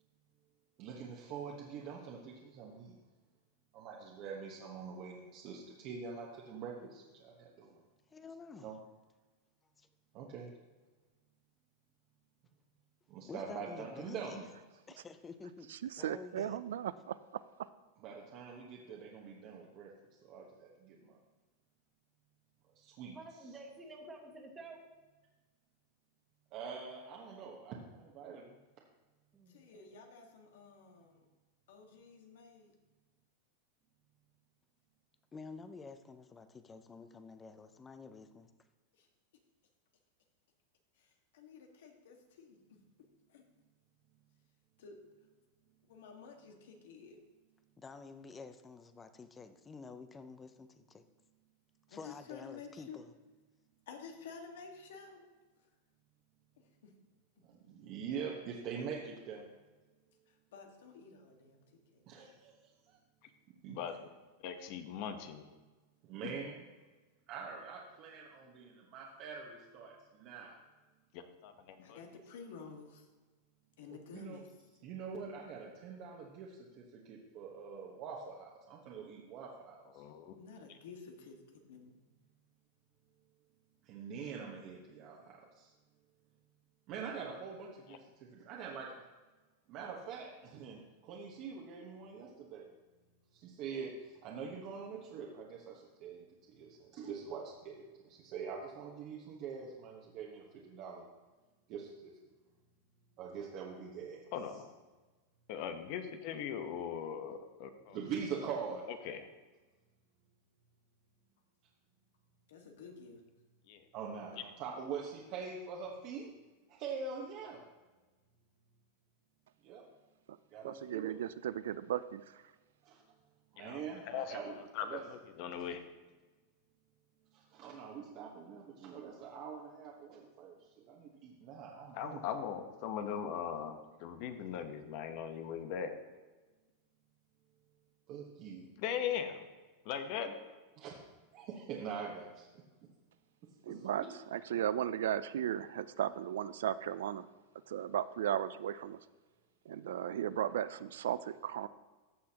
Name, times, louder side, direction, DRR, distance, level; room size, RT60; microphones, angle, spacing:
voice 1, 0.8-3.0 3.7-7.8 8.6-8.8 10.1-10.5 13.1-14.5 18.0-19.9 20.2-21.2 22.7-23.2 26.5-28.6 57.4-59.5 62.1-63.0 63.6-63.8 66.0-66.6 67.3-70.6 74.1-74.4 74.8-80.0 83.8-85.7 86.9-89.0 89.7-92.7 93.3-101.1 101.7-102.2 103.2-104.3 107.9-108.9 113.9-116.3 116.7-117.6 119.6-119.8 120.5-121.2 122.8-123.0 123.5-124.5 124.8-125.0 127.3-132.2 138.1-138.7 140.8-141.0 141.3-142.9 143.4-144.1, right 6 dB, 40° right, -2 dB, 1.2 m, -44 dB
voice 2, 8.1-8.7 9.8-9.9 13.3-14.5 14.9-16.6 35.3-38.5 47.8-51.0 51.9-53.1, left 4 dB, 15° left, 10 dB, 0.6 m, -50 dB
voice 3, 15.7-17.2 17.6-17.7 120.3-120.4 120.6-122.4 143.6-147.3 147.7-149.0 149.7-151.7, right 10 dB, 85° right, 17 dB, 0.4 m, -36 dB
voice 4, 23.1-24.9 29.3-30.0, right 2 dB, 15° right, 1 dB, 1.5 m, -51 dB
voice 5, 29.5-31.2 31.7-32.7 38.9-39.1 41.0-42.6 43.3-43.4 44.8-45.0 45.9-47.2 51.9-53.0 53.9-55.2 56.6-56.9 60.3-61.6 61.9-62.3 71.8-73.1 73.8-74.5 80.4-81.4 81.7-81.8 112.5-113.2, left 5 dB, 75° left, 3 dB, 1.7 m, -52 dB
voice 6, 63.7-64.1 64.4-65.5 66.2-66.3 71.1-72.0 79.9-80.4 80.7-80.8 87.9-88.0 104.3-104.7 105.5-108.0 108.9-109.3 113.7-113.9 123.6-124.4 124.7-125.8 131.9-135.9 138.8-139.5 139.8-140.6, left 8 dB, 50° left, 8 dB, 1.0 m, -40 dB
14.5 x 6.2 x 2.9 m, 1.2 s
supercardioid pair, 145°, 0 cm